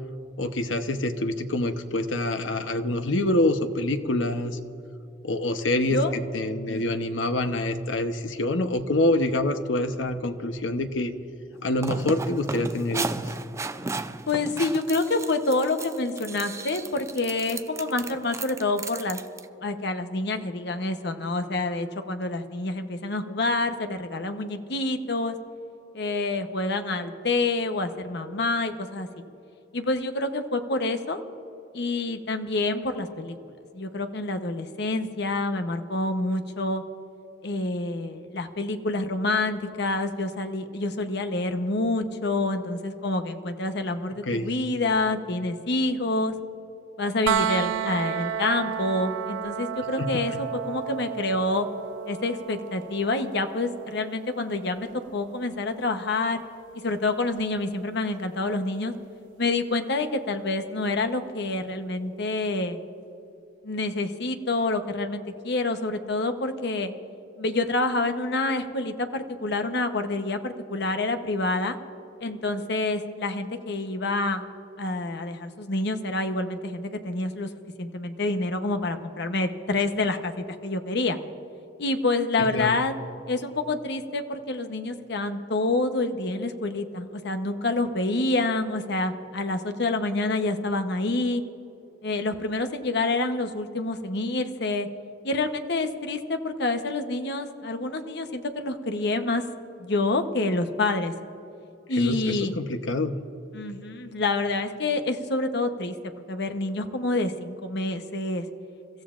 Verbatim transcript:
o quizás, este, estuviste como expuesta a a algunos libros o películas o o series que Yo te medio animaban a esta decisión, o cómo llegabas tú a esa conclusión de que a lo mejor te gustaría tener hijos. Pues sí, yo creo que fue todo lo que mencionaste, porque es como más normal, sobre todo por las a que a las niñas les digan eso, ¿no? O sea, de hecho, cuando las niñas empiezan a jugar, se les regalan muñequitos, eh, juegan al té o a ser mamá y cosas así. Y pues yo creo que fue por eso y también por las películas. Yo creo que en la adolescencia me marcó mucho eh, las películas románticas, yo salí, yo solía leer mucho, entonces como que encuentras el amor de tu Okey. vida, tienes hijos, vas a vivir al, a- en campo, entonces yo creo que eso fue como que me creó esa expectativa y ya pues realmente cuando ya me tocó comenzar a trabajar y sobre todo con los niños, a mí siempre me han encantado los niños, me di cuenta de que tal vez no era lo que realmente necesito, lo que realmente quiero, sobre todo porque ve- yo trabajaba en una escuelita particular, una guardería particular, era privada, entonces la gente que iba a, a dejar sus niños era igualmente gente que tenía lo suficientemente dinero como para comprarme tres de las casitas que yo quería. Y pues la Sí, claro. verdad es un poco triste porque los niños se quedaban todo el día en la escuelita, o sea, nunca los veían, o sea, a las ocho de la mañana ya estaban ahí, eh, los primeros en llegar eran los últimos en irse. Y realmente es triste porque a veces los niños, algunos niños siento que los crié más yo que los padres. Eso es eso es Y complicado. ujú, la verdad es que eso es sobre todo triste porque ver niños como de cinco meses,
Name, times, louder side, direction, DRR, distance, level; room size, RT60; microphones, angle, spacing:
voice 1, 0.4-4.6 5.2-11.1 11.6-13.1 44.2-44.5 50.0-50.4 82.4-82.7 102.0-103.2, left 1 dB, 85° left, 8 dB, 0.9 m, -26 dB
sound 1, 11.5-19.5, right 3 dB, 15° right, 0.4 m, -34 dB
voice 2, 14.3-19.2 19.6-25.4 25.9-29.2 29.7-31.2 31.7-33.3 33.7-36.8 37.4-46.3 47.0-51.7 52.1-56.4 56.8-58.9 59.4-62.8 63.6-66.9 67.4-71.8 72.2-74.4 74.8-77.5 77.8-81.2 81.8-82.9 83.3-91.4 92.0-94.9 95.2-99.4 99.8-101.1 101.9-102.5 103.5-105.9 106.3-108.4, left 2 dB, 65° left, 7 dB, 1.0 m, -27 dB
sound 2, 47.3-59.1 61.0-61.1, right 8 dB, 75° right, 0.4 m, -33 dB
29.0 x 14.5 x 2.5 m, 2.9 s
head